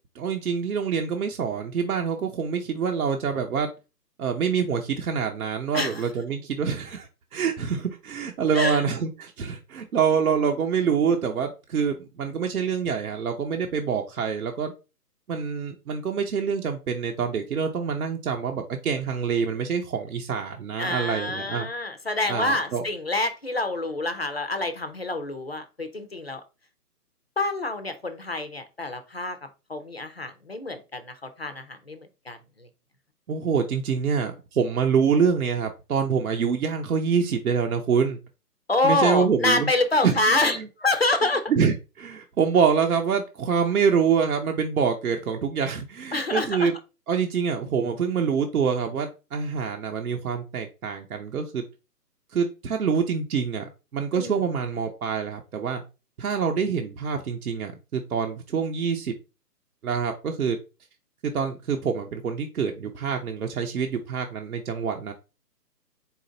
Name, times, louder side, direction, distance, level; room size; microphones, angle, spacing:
voice 1, 0.1-3.7 4.2-14.7 15.3-21.7 22.3-22.8 33.3-38.2 38.8-39.7 40.0-40.7 41.5-46.7 47.1-51.6 52.3-55.8 56.2-59.1 59.8-60.6 61.2-65.1, right 6 dB, 65° right, 0.8 m, -26 dB
voice 2, 20.8-26.4 27.4-29.4 29.7-32.4 38.7-41.5 46.1-46.7 54.1-54.4, left 2 dB, 40° left, 0.5 m, -26 dB
4.2 x 2.5 x 3.8 m
hypercardioid pair, 170°, 48 cm